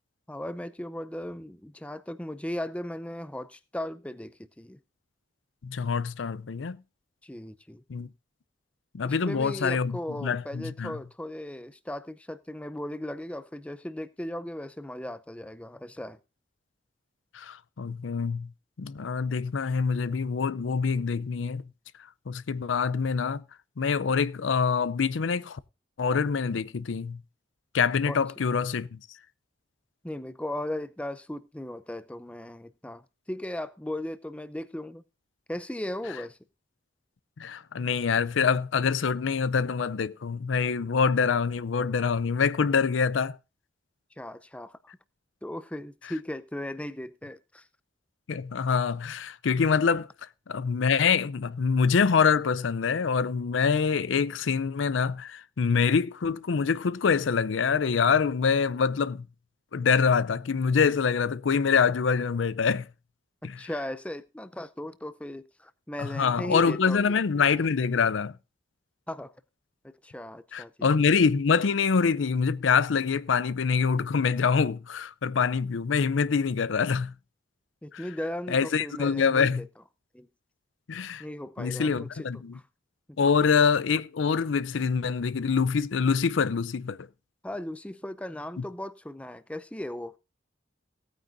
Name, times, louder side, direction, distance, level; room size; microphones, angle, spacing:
voice 1, 0.3-4.8 7.2-7.8 9.0-16.2 28.1-28.2 30.0-35.0 35.5-36.4 44.2-44.8 45.4-47.6 63.4-67.2 69.1-69.3 69.8-70.9 77.8-79.6 80.1-80.3 81.2-82.3 82.5-82.6 83.2-83.3 87.4-90.2, left 1 dB, 5° left, 0.5 m, -37 dB
voice 2, 5.6-6.8 7.9-8.1 8.9-11.0 17.3-18.5 18.8-21.6 22.3-23.4 23.8-25.6 26.0-27.2 27.7-29.0 37.4-43.4 46.0-46.1 48.3-50.1 50.5-59.3 59.7-62.9 63.4-63.7 66.0-68.3 70.5-77.1 77.9-78.0 78.5-79.6 80.9-81.2 81.6-82.6 83.2-87.0 88.6-88.7, left 5 dB, 85° left, 0.5 m, -25 dB
17.5 x 9.2 x 2.6 m
head